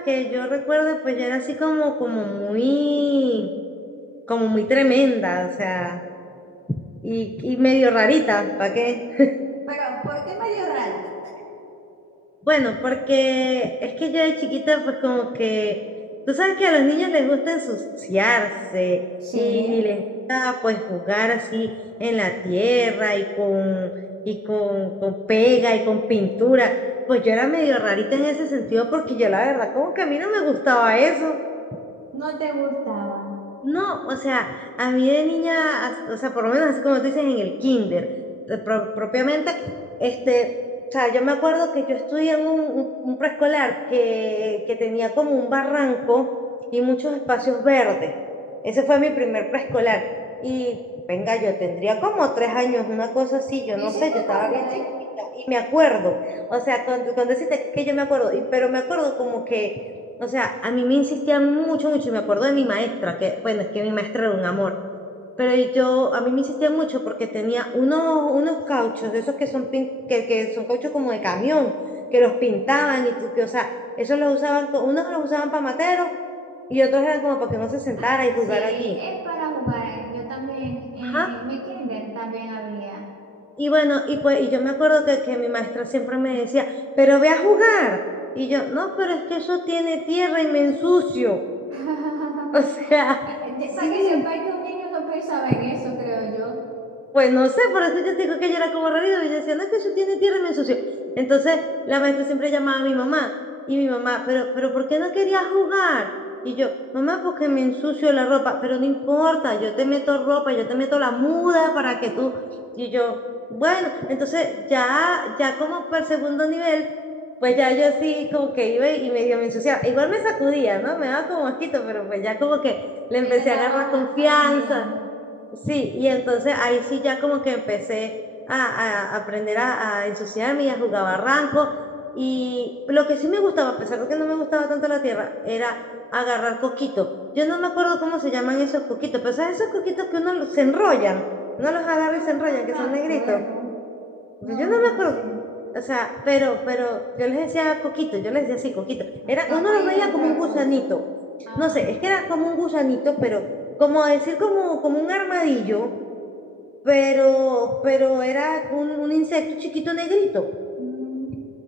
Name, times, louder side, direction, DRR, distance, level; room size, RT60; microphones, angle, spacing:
voice 1, 0.0-3.5 4.3-6.0 6.7-9.4 12.5-15.8 16.3-19.0 19.3-21.7 22.0-23.9 24.3-26.8 27.1-31.4 33.6-38.1 38.5-39.6 40.0-40.5 40.9-46.3 46.7-48.1 48.6-50.0 50.4-50.8 51.1-54.6 55.2-59.7 60.2-64.7 65.4-71.7 72.1-73.7 74.0-76.1 76.7-79.0 81.0-81.3 83.6-88.0 88.4-91.4 92.5-93.2 93.8-94.2 97.1-100.8 101.2-103.3 103.7-106.1 106.4-112.3 112.8-113.2 113.5-116.9 117.4-122.8 123.1-124.9 125.6-128.1 128.5-131.7 132.1-135.8 136.1-137.1 137.4-141.2 141.6-143.4 144.4-145.2 145.7-151.0 151.6-153.4 153.8-155.9 156.8-160.5, left 1 dB, 5° left, 5 dB, 0.4 m, -21 dB
voice 2, 9.7-11.0 19.2-19.8 32.1-33.3 53.8-54.9 78.0-78.1 78.5-83.1 91.7-92.7 93.3-96.6 123.2-125.1 142.0-143.7 144.4-145.4 149.5-150.8 151.5-151.8 160.8-161.5, right 3 dB, 40° right, -1 dB, 1.1 m, -28 dB
18.5 x 10.5 x 2.7 m, 2.9 s
wide cardioid pair, 125°, 36 cm